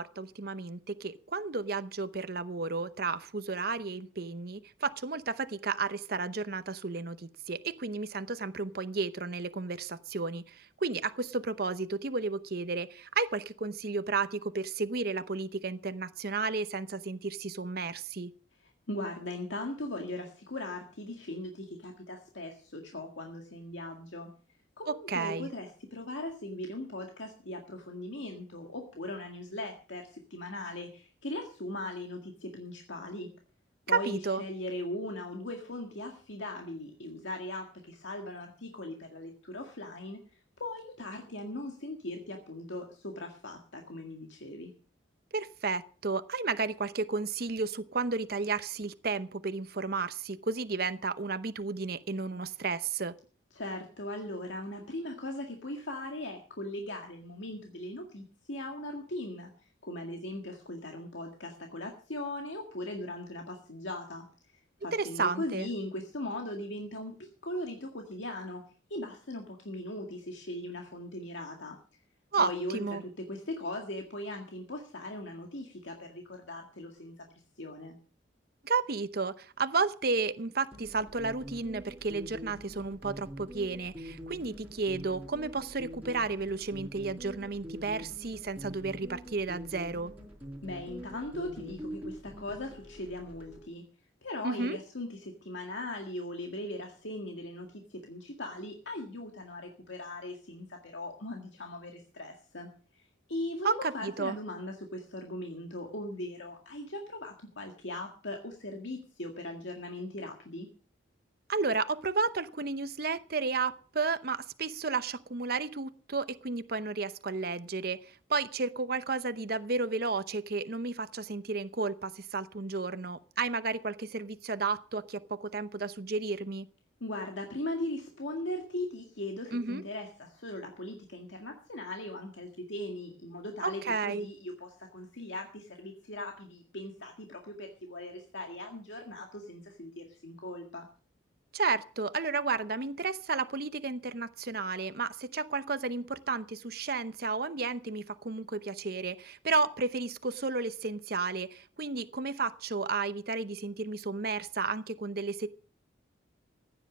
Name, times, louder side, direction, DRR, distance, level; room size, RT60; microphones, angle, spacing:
voice 1, 0.0-18.3 24.9-25.5 33.9-34.4 45.3-53.1 64.9-65.7 72.3-73.0 78.6-90.1 94.4-94.8 103.6-104.4 111.5-126.7 129.5-129.8 133.6-134.3 141.5-155.5, right 4 dB, 50° right, 13 dB, 0.8 m, -32 dB
voice 2, 18.9-24.3 24.8-33.3 33.9-40.2 40.6-44.7 53.5-68.7 68.9-71.8 72.4-77.3 77.6-78.0 90.6-93.9 94.2-110.7 127.0-140.9, left 1 dB, 75° left, 2 dB, 1.9 m, -39 dB
sound 1, 80.7-93.6, equal, 10° right, 4.6 m, -45 dB
15.5 x 9.9 x 6.2 m, 0.42 s
head